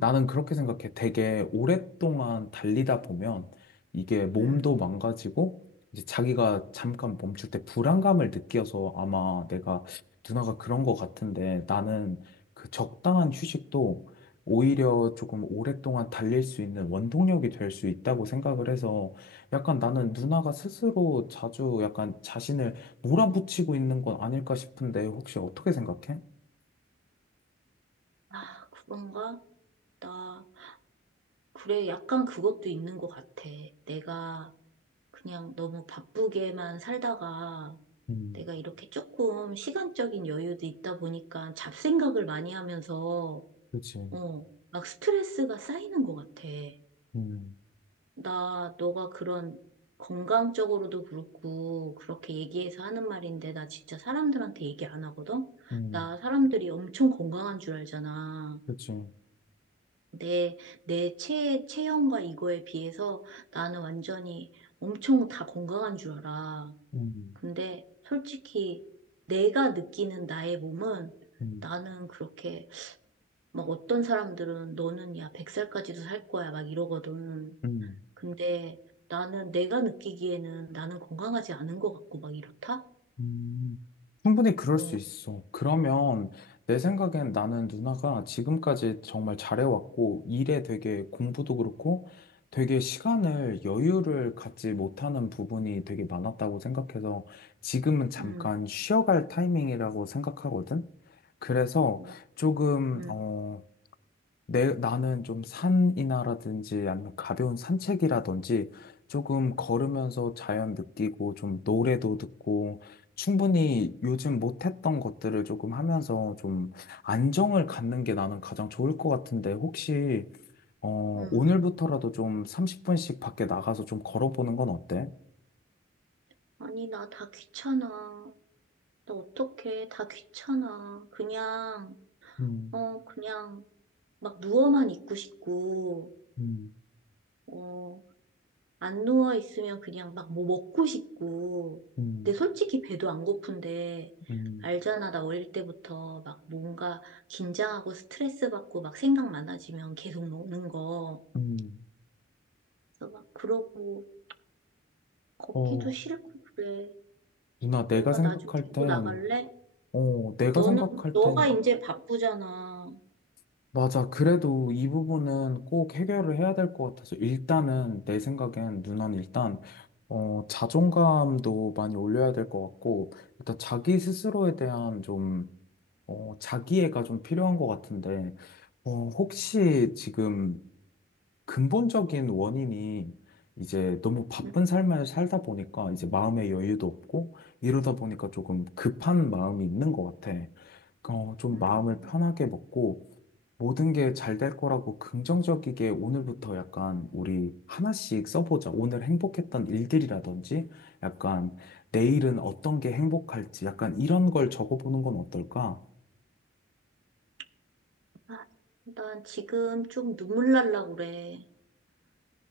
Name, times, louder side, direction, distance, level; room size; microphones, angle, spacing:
voice 1, 0.0-3.5 3.9-5.5 5.9-12.2 12.6-14.0 14.5-26.2 38.1-38.4 43.8-44.1 47.1-47.5 55.7-56.1 58.7-59.1 66.9-67.3 71.4-71.6 77.6-78.0 83.2-83.8 84.2-92.2 92.5-100.9 101.4-103.6 104.5-120.3 120.8-125.1 132.4-132.7 136.4-136.7 142.0-142.3 144.3-144.6 151.3-151.8 155.5-155.9 157.6-159.2 159.9-161.5 163.7-175.5 176.1-178.6 178.9-180.6 181.5-183.1 183.6-190.8 191.0-193.0 193.6-205.8, left 4 dB, 50° left, 0.4 m, -28 dB
voice 2, 28.3-29.4 30.0-30.8 31.5-34.5 35.1-37.8 38.3-43.4 44.1-44.5 44.7-46.8 48.2-49.6 50.0-58.6 60.2-64.5 64.8-66.7 67.4-68.8 69.3-71.1 71.6-72.9 73.5-77.5 78.2-78.8 79.1-82.8 84.7-85.0 98.2-98.5 102.0-102.1 102.9-103.1 121.1-121.5 126.6-128.3 129.1-132.0 132.2-132.4 132.7-133.6 134.2-136.1 137.5-138.0 138.8-141.8 142.2-144.1 144.6-151.2 153.0-154.0 155.7-156.2 156.6-156.9 157.9-158.4 158.8-159.5 160.5-163.0 184.4-184.5 191.5-192.0 208.3-208.4 209.0-211.4, right 3 dB, 90° right, 0.7 m, -31 dB
19.0 x 10.5 x 2.3 m
head